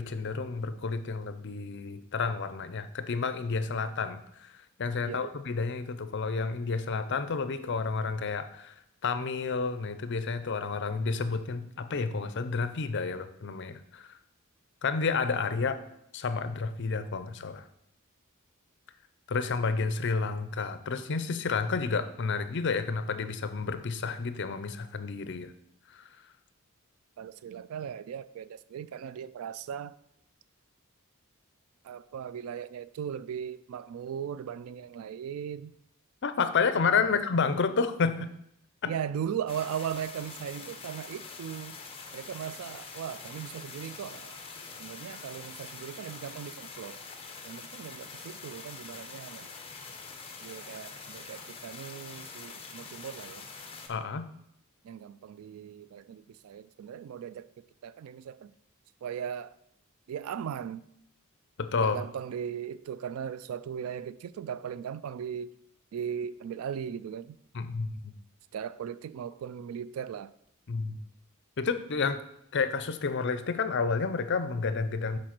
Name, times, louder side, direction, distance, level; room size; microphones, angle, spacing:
voice 1, 0.0-8.8 9.0-14.1 14.8-15.8 16.1-17.6 19.3-25.5 25.9-26.1 36.2-38.3 38.8-38.9 53.9-54.2 61.6-62.0 67.5-68.1 70.7-71.0 71.6-72.2 72.5-75.2, left 4 dB, 55° left, 0.6 m, -30 dB
voice 2, 27.2-30.0 31.8-35.7 37.0-37.2 38.8-41.7 42.1-44.4 44.8-47.0 47.4-49.5 50.4-53.5 54.8-58.5 59.0-59.5 60.1-60.8 61.8-65.5 65.9-67.4 68.5-70.3, right 8 dB, 75° right, 0.3 m, -38 dB
sound 1, 39.5-53.9, left 4 dB, 25° left, 0.9 m, -45 dB
7.5 x 4.4 x 5.9 m
head